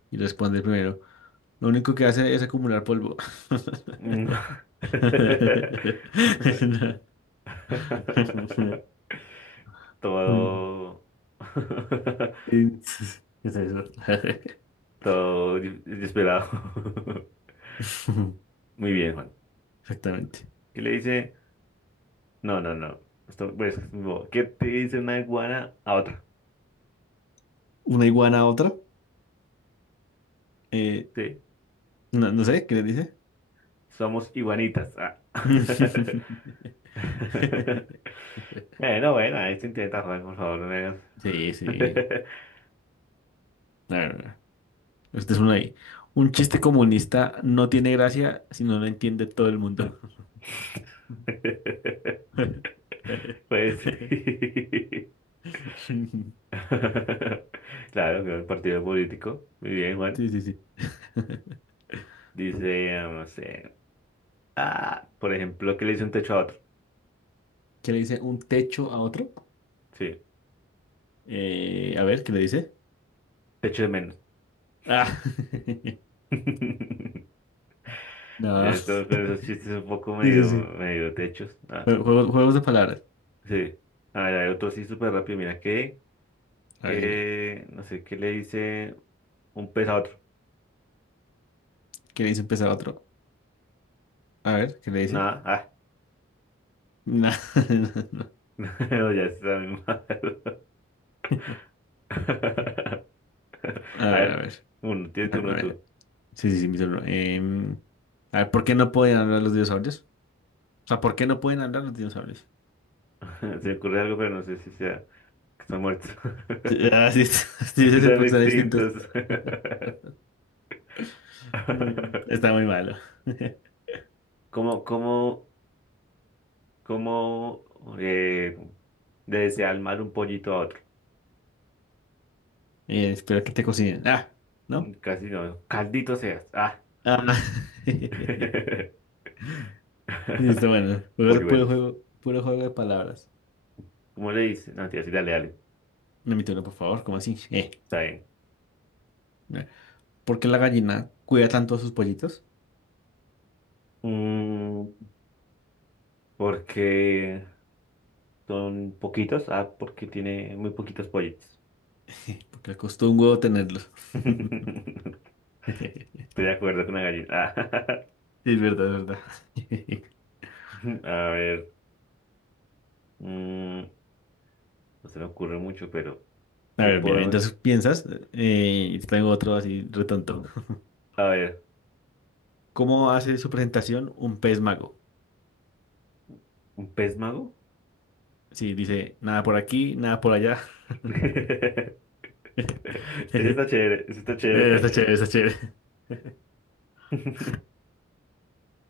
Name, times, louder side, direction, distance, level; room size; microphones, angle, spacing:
voice 1, 0.1-1.0 1.6-4.4 4.8-7.0 7.7-8.8 10.3-10.5 12.5-13.2 13.4-14.5 17.8-18.3 19.9-20.4 27.9-28.8 30.7-31.0 32.1-33.1 35.4-36.1 37.0-37.1 37.4-37.5 38.5-38.6 41.2-41.9 43.9-44.3 45.1-49.9 52.4-52.5 53.1-53.3 55.4-56.2 60.2-60.5 60.8-61.5 61.9-62.0 67.8-69.3 71.3-72.7 74.9-75.9 78.4-78.8 79.4-79.6 80.2-80.7 81.9-83.0 86.8-87.1 92.2-92.9 94.4-95.2 97.1-98.3 101.3-101.4 103.9-104.5 105.3-105.7 106.4-107.8 108.3-110.0 110.9-112.4 116.7-118.8 119.8-119.9 121.0-123.5 123.9-124.0 132.9-134.3 134.7-134.9 137.1-138.5 139.4-139.7 140.4-141.9 142.2-143.1 146.3-147.7 149.5-149.6 150.3-152.4 162.1-162.4 162.6-163.8 164.3-164.4 165.7-166.0 168.5-169.4 169.7-170.0 170.4-170.8 176.8-180.5 182.8-184.9 188.6-190.7 192.6-193.6 194.5-195.7 196.1-196.2 197.4-197.6, left 5 dB, 90° left, 0.4 m, -23 dB
voice 2, 4.0-4.6 4.9-6.0 6.5-6.6 7.5-8.2 9.1-9.6 10.0-10.9 11.4-12.5 15.0-17.2 17.6-18.0 18.8-19.3 20.7-21.3 22.4-22.9 23.4-26.2 31.2-31.4 33.9-35.9 37.0-37.8 38.1-41.0 41.3-41.4 41.7-42.5 50.4-51.0 51.3-52.2 53.0-55.0 55.5-55.9 56.5-60.2 62.3-63.6 64.6-66.5 70.0-70.1 73.6-74.1 74.8-75.0 76.3-76.9 77.8-81.9 83.4-83.7 84.1-85.9 86.9-88.9 89.6-90.1 95.1-95.6 98.6-100.5 101.4-101.6 102.1-103.0 103.6-104.3 104.8-105.7 113.2-115.0 115.7-116.7 117.9-119.9 120.9-121.2 121.5-122.2 124.5-125.4 126.9-127.6 127.8-128.7 129.3-130.7 134.7-136.8 138.1-138.9 139.4-139.7 140.1-140.4 141.3-141.7 144.2-145.5 147.9-148.2 154.0-154.9 156.4-157.4 158.5-161.3 164.1-164.3 165.6-165.9 166.4-168.0 170.8-171.6 173.2-173.9 175.1-176.1 176.8-177.4 181.2-181.5 186.3-186.4 186.8-187.5 191.1-191.9 192.8-195.0 197.1-197.6, left 1 dB, 10° left, 0.6 m, -28 dB
3.4 x 2.5 x 3.1 m
head